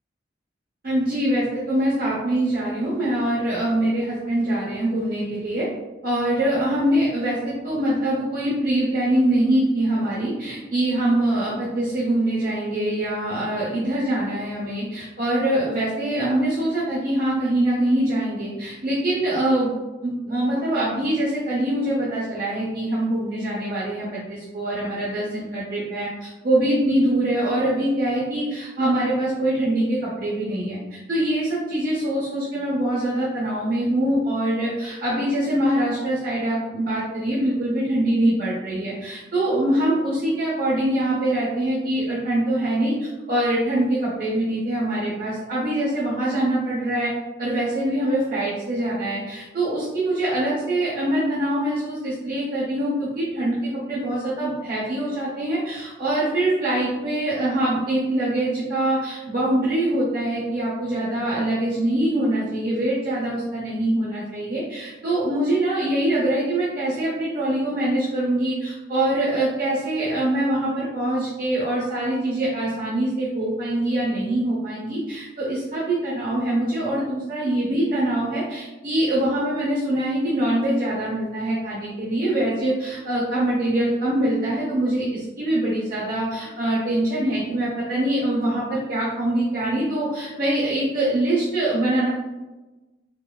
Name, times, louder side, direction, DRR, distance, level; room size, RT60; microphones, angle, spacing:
voice 1, 0.8-5.7 6.0-19.8 20.0-30.8 31.1-47.1 47.4-92.1, right 1 dB, 50° right, -7 dB, 0.8 m, -24 dB
4.5 x 3.3 x 2.3 m, 1.1 s
head